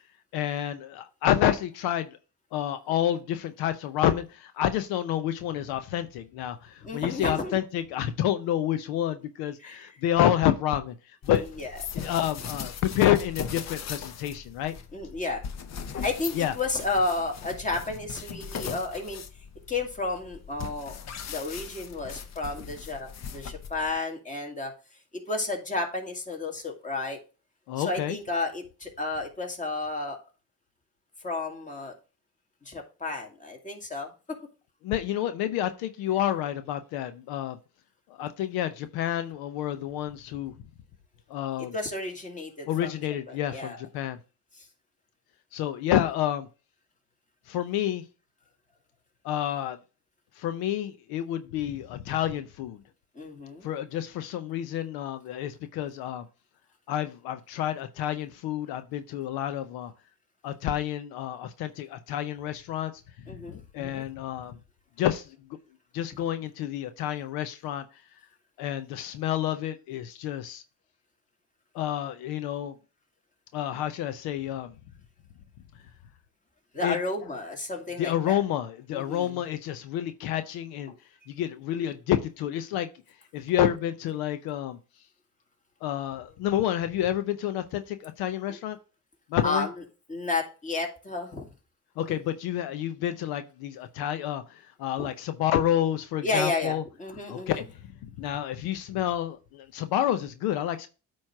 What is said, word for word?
And uh, I've actually tried uh, all different types of ramen. I just don't know which one is authentic. Now, when you say authentic, I don't know which one because they all have ramen, but Yes. um, uh, prepared in a different presentation, right? Mm, yeah. I think it Yeah. was uh, a Japanese really. Uh, I mean, it came from uh, the origin was from the ja- the Japan, and uh, it was a Japanese noodle soup, right? So I Okay. think uh, it uh, it was uh, from uh, Japan. I think so. May- You know what? Maybe I think you are right about that. Uh, I think yeah, Japan were the ones who It um, was originated from originated. Japan. Yeah, from Yeah. Japan. So yeah, um, for me, uh, for me, it would be Italian food. Mm-hmm. For just for some reason, um, it's because uh, I've I've tried Italian food. I've been to a lot of uh, Italian, uh, authentic Italian restaurants, Mm-hmm. and um, just go- just going into the Italian restaurant and the smell of it is just uh, you know uh, how should I say um, The it aroma, something the like that. aroma the aroma Mm-hmm. is just really catching and you get really addicted to it. It's like if you ever been to like um uh number one, have you ever been to an authentic Italian restaurant, by the way? Um, not yet. Uh, Okay, but you ha- you've been to like these Italian uh, uh like Sabaros, for yeah, yeah, yeah. example. Mm-hmm, mm-hmm. Okay, now if you smell Sabaros is good. I like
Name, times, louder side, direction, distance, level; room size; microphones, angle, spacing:
voice 1, 0.3-2.1 2.5-10.9 11.2-11.4 11.9-14.7 16.3-16.5 27.7-28.2 34.8-37.6 38.1-40.5 41.3-41.7 42.7-44.2 45.5-46.5 47.5-48.0 49.2-49.8 50.4-52.8 53.6-56.2 56.9-59.9 60.4-62.9 63.3-63.4 63.7-64.5 65.0-65.4 65.9-67.8 68.6-70.6 71.7-72.7 73.5-74.7 76.8-77.0 78.0-80.9 81.3-82.9 83.3-84.8 85.8-88.8 89.3-89.7 92.0-96.8 97.3-97.6 98.2-100.9, left 11 dB, 80° left, 0.7 m, -29 dB
voice 2, 6.8-7.6 9.6-9.9 11.6-11.7 14.9-15.4 15.9-19.2 19.7-21.0 21.3-24.7 25.3-27.2 27.8-30.2 31.2-31.9 32.7-34.4 41.7-43.0 43.3-43.8 44.6-44.7 53.2-53.7 63.3-63.6 76.7-78.4 78.9-79.4 89.4-89.7 90.1-91.5 92.0-92.2 95.0-95.1 96.2-97.6, left 3 dB, 20° left, 2.2 m, -32 dB
Rustling styrofoam, 11.2-24.0, left 7 dB, 45° left, 0.9 m, -39 dB
8.7 x 3.2 x 5.8 m
cardioid pair, 95°, 36 cm